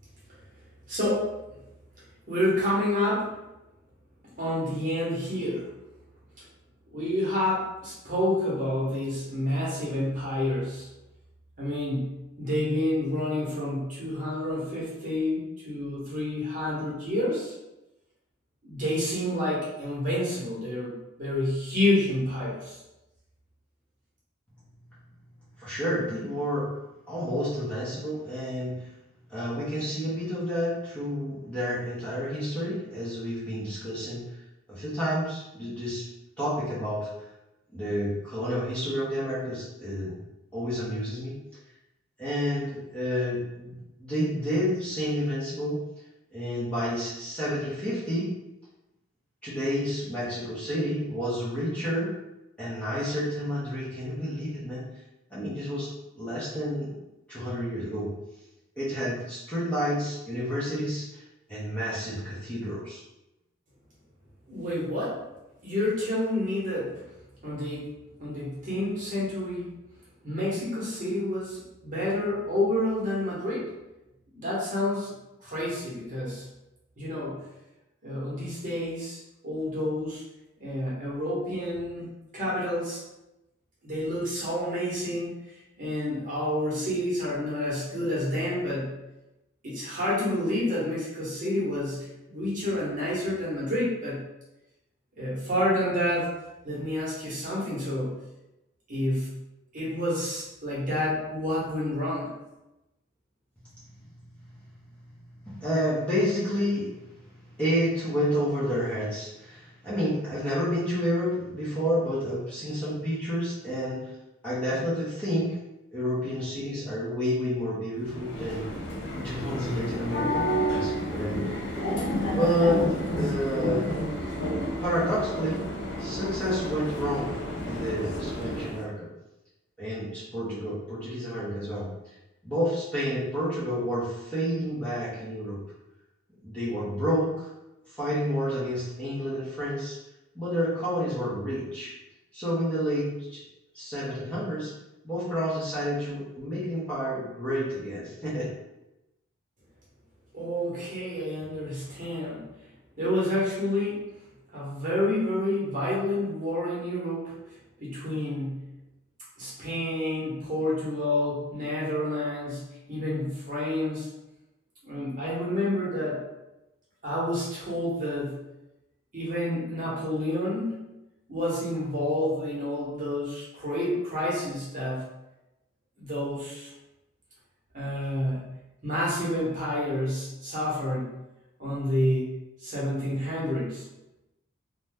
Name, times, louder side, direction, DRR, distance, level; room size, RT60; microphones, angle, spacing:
voice 1, 0.9-1.3 2.3-3.3 4.4-5.7 6.9-10.9 11.6-17.5 18.6-22.8 64.5-65.2 65.6-67.0 67.4-67.9 68.2-69.7 70.2-73.7 74.3-76.4 77.0-77.4 78.0-80.2 80.6-83.0 83.8-85.3 85.8-88.9 89.6-94.2 95.2-96.3 96.6-98.1 98.9-99.3 99.7-102.3 150.3-152.5 153.0-154.0 154.5-157.4 157.8-158.6 159.4-162.6 162.9-164.1 164.8-166.2 167.0-168.4 169.1-170.8 171.3-175.0 176.0-176.7 177.7-178.4 178.8-181.0 181.6-182.3 182.6-183.8, left 1 dB, 40° right, -7 dB, 1.0 m, -29 dB
voice 2, 25.6-26.7 27.1-28.9 29.3-34.2 34.7-36.0 36.4-37.1 37.7-40.2 40.5-41.4 42.2-43.7 44.0-45.8 46.3-48.3 49.4-52.1 52.6-54.8 55.3-55.9 56.1-56.9 57.3-58.1 58.8-61.2 61.5-63.0 103.7-104.2 104.5-104.6 105.0-105.1 105.4-114.0 114.4-115.6 115.9-118.6 119.2-121.5 122.3-123.9 124.8-125.6 126.0-129.1 129.8-132.2 132.4-135.6 136.4-137.5 137.9-140.0 140.3-141.9 142.3-143.4 143.7-144.7 145.0-148.5, equal, 5° left, -10 dB, 0.8 m, -30 dB
sound 1, 118.0-128.9, equal, 55° left, 0.5 m, -30 dB
2.8 x 2.2 x 3.4 m, 0.95 s
head